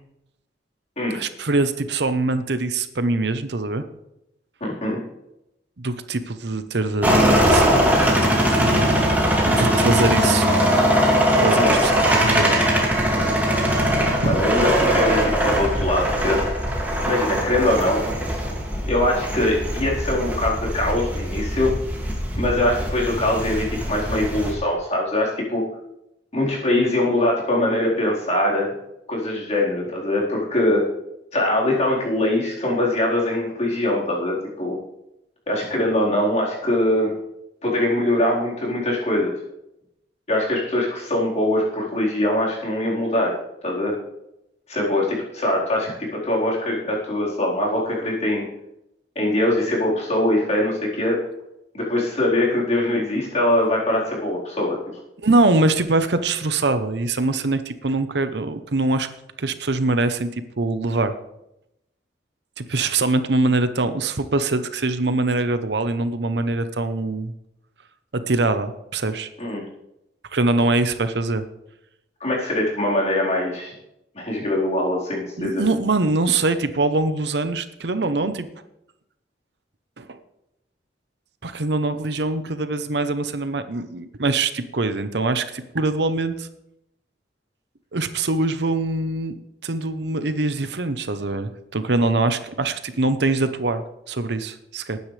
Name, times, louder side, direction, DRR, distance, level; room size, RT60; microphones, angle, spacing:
voice 1, 1.1-3.9 5.8-7.9 8.4-8.9 9.5-10.5 11.4-12.6 14.2-14.4 55.2-59.1 59.4-61.1 62.6-67.3 68.1-69.3 70.3-71.4 75.4-78.5 80.0-80.2 81.4-86.5 87.9-89.3 89.6-95.0, right 2 dB, 70° right, 10 dB, 0.9 m, -23 dB
voice 2, 4.6-5.0 11.6-11.7 14.2-16.4 17.0-18.0 18.9-21.7 22.4-25.6 26.3-28.7 29.1-30.9 31.3-34.8 35.5-37.1 37.6-39.4 40.3-43.3 43.6-44.0 44.7-48.5 49.1-51.2 51.7-54.8 69.4-69.6 72.2-73.7 74.1-75.6, left 1 dB, 40° left, -5 dB, 4.3 m, -22 dB
Indian Auto rickshaw start leave and approach, 7.0-24.5, equal, 10° right, 2.4 m, -21 dB
19.5 x 9.5 x 3.3 m, 0.85 s
head